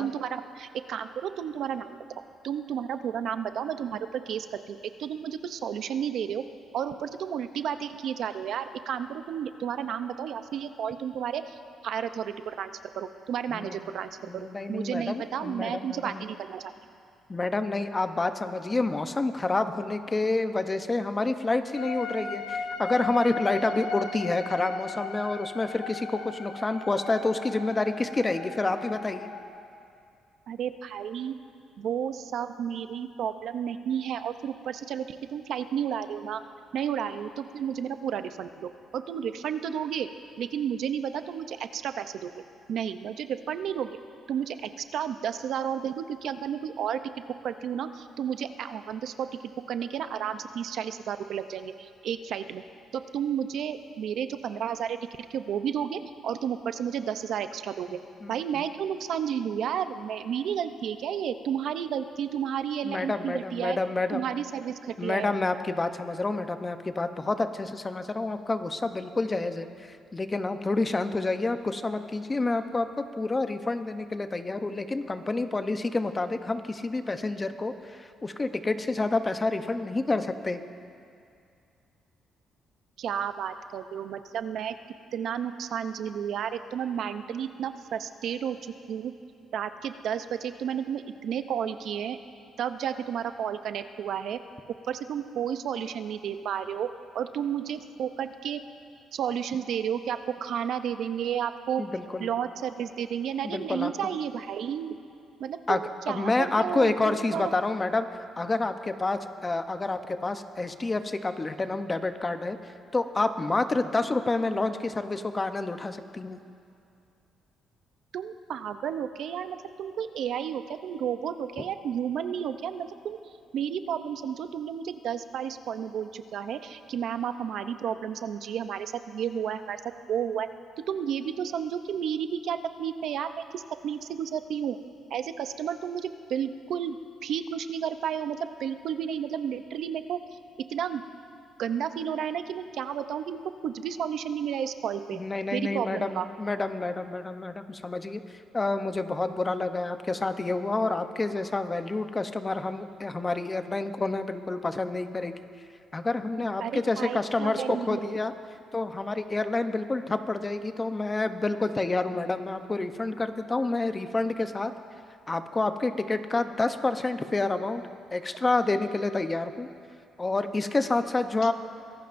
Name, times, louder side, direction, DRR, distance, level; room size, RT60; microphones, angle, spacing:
voice 1, 0.0-2.0 2.4-6.4 6.7-16.7 30.5-31.4 31.8-36.4 36.7-40.1 40.4-42.4 42.7-44.0 44.3-47.0 47.4-49.3 49.7-52.6 52.9-55.0 55.3-58.0 58.3-63.8 64.1-65.3 83.0-84.8 85.1-88.6 88.9-89.1 89.5-92.2 92.6-94.4 94.9-96.9 97.1-98.6 99.1-101.8 102.2-104.9 105.4-107.5 118.1-123.2 123.5-130.5 130.9-134.8 135.1-137.0 137.2-140.2 140.7-141.0 141.6-145.2 145.5-146.3 156.6-158.2, right 8 dB, 70° right, 10 dB, 0.6 m, -32 dB
voice 2, 14.3-16.2 17.3-29.3 58.2-58.6 62.8-64.2 65.0-80.6 101.8-102.3 103.4-103.9 105.7-105.8 106.1-108.1 108.4-112.6 112.9-116.4 145.1-148.2 148.5-155.4 155.9-158.3 158.7-164.7 165.3-167.8 168.1-169.7 170.2-171.5, left 3 dB, 20° left, 9 dB, 0.7 m, -28 dB
sound 1, 21.7-29.4, left 4 dB, 90° left, 1.3 m, -36 dB
24.5 x 17.5 x 2.6 m, 2.4 s
cardioid pair, 105°, 0 cm